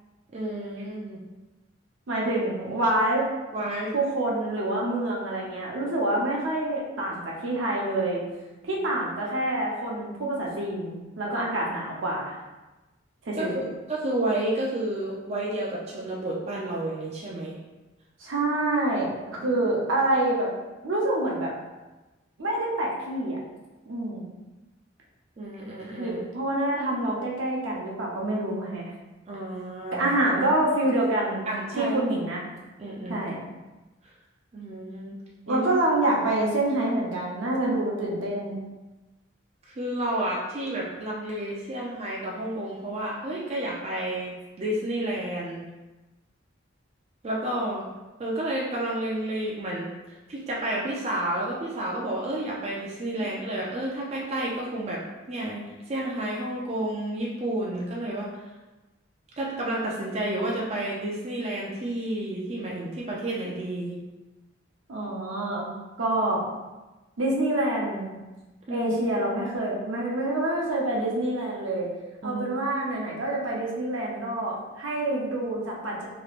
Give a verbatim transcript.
อืมหมายถึงวายไว้ผู้คนหรือว่าเมืองอะไรเงี้ยรู้สึกว่าไม่ค่อยต่างจากที่ไทยเลยที่ต่างก็แค่คนพูดภาษาจีนแล้วก็อากาศหนาวกว่าเฉก็คือยก็คือไว้ก็คือไว้เดียวกับชนบทบ้านเราอย่างนี้ใช่ไหมๆใช่คืออะไรแบบรู้สึกเหมือนแบบไม่ได้แปลกที่อ่ะอืมอืมอืมอืมหรือเพราะว่าน่าจะทำเราใกล้ๆกันหรือเปล่าก็ไม่รู้แฮะอ่แต่าอาหารก็ฟิลเดียวกันอ่ะใช่ที่คุณหมิงนะอืมอืมใช่ อืมแล้วก็เราอยากไปเซี่ยงไฮ้เหมือนกันน่าจะดูตื่นเต้นคือเราอะที่แบบลังเลเซี่ยงไฮ้กับฮ่องกงเพราะว่าเอ้ยก็อยากไปดิสนีย์แลนด์ แล้วก็เออก็เลยกำลังเลงเลเหมือนพี่จะไปกับพี่สาวแล้วก็พี่สาวก็บอกว่าเอออยากไปดิสนีย์แลนด์ก็เลยว่าเออถ้าใกล้ๆก็คงแบบเนี่ยเซี่ยงไฮ้ฮ่องกงญี่ปุ่นก็เลยว่าก็กำลังตัดสินใจอยู่ว่าจะไปดิสนีย์แลนด์ที่ที่หมายถึงที่ประเทศไหนดีอ๋อก็ดิสนีย์แลนด์เอเชียเราไม่เคยไม่ไม่ไม่ไม่เคยไปดิสนีย์แลนด์เลยเอาเป็นว่าอืมไหนๆก็จะไปดิสนีย์แลนด์ก็ให้ดูจากปัจ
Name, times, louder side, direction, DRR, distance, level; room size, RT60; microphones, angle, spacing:
voice 1, 0.3-1.2 3.5-3.9 8.6-8.7 13.4-17.6 19.4-19.5 25.4-26.2 29.3-30.1 31.5-32.0 32.8-33.2 34.5-35.2 35.5-35.7 39.7-45.6 47.2-47.8 48.2-55.0 55.3-58.3 59.4-64.0 68.7-68.9 72.2-72.4, right 1 dB, 35° right, -4 dB, 0.4 m, -31 dB
voice 2, 2.1-3.3 3.9-8.2 8.6-12.4 13.2-13.6 18.2-20.5 20.8-21.5 22.4-23.4 23.9-24.2 26.0-28.9 29.9-32.4 33.1-33.4 35.5-38.5 64.9-65.7 66.0-66.4 67.2-68.1 68.7-71.9 72.2-76.0, right 1 dB, 75° right, -3 dB, 0.8 m, -27 dB
3.2 x 2.9 x 2.4 m, 1.1 s
head